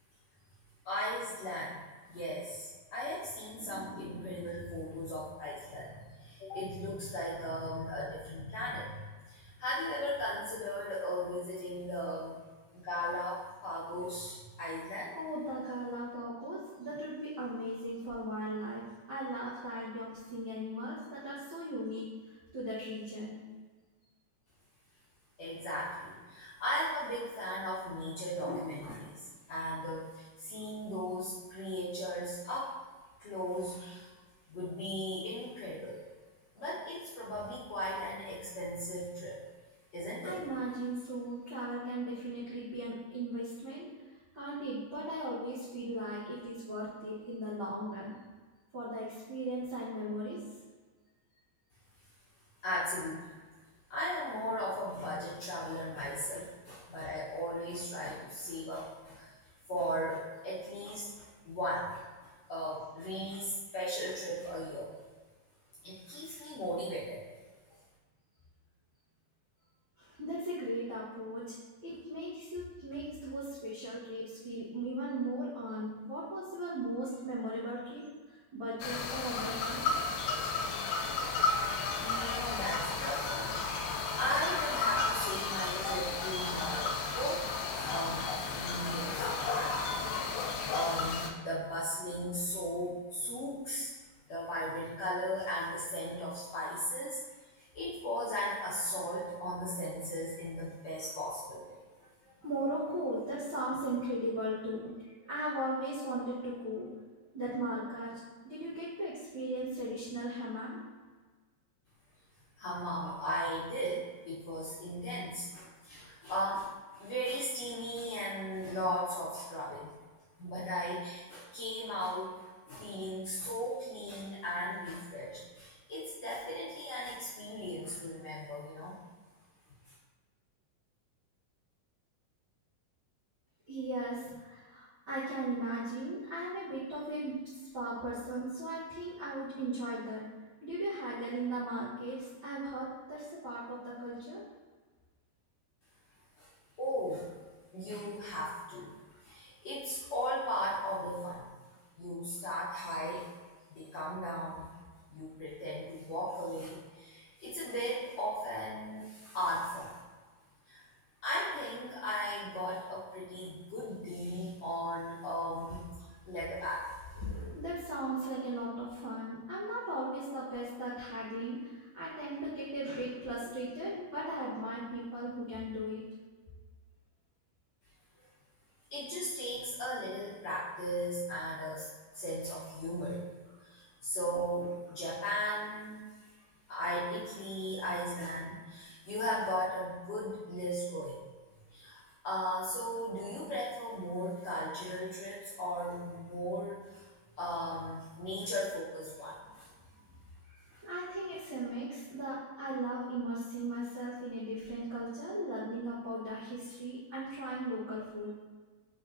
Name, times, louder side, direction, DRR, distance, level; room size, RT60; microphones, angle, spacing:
voice 1, 0.8-1.8 2.1-9.0 9.3-12.4 12.7-15.1 25.4-32.7 33.2-34.1 34.5-36.0 36.5-39.4 39.9-40.4 52.6-53.2 53.9-59.3 59.7-64.9 65.8-67.2 82.0-87.4 87.7-89.9 90.3-93.9 94.3-97.2 97.6-101.8 112.6-119.9 120.4-128.9 146.4-146.5 146.8-147.3 147.7-148.9 149.2-151.5 152.0-153.3 153.7-154.7 155.1-160.0 160.7-160.8 161.2-166.9 178.9-181.9 182.1-183.2 183.6-186.0 186.7-191.2 191.7-197.1 197.4-199.7 200.7-200.8 201.3-201.4, equal, 65° left, -10 dB, 1.6 m, -37 dB
voice 2, 15.1-23.4 40.2-48.1 48.7-50.4 70.0-71.5 71.8-79.9 102.2-106.9 107.3-108.2 108.4-110.8 133.7-140.3 140.6-144.4 167.2-176.0 200.0-200.1 200.4-208.3, right 1 dB, 80° right, -11 dB, 1.1 m, -38 dB
sound 1, 78.8-91.3, left 4 dB, 90° left, 2.3 m, -33 dB
5.8 x 3.4 x 2.6 m, 1.3 s
omnidirectional pair, 4.1 m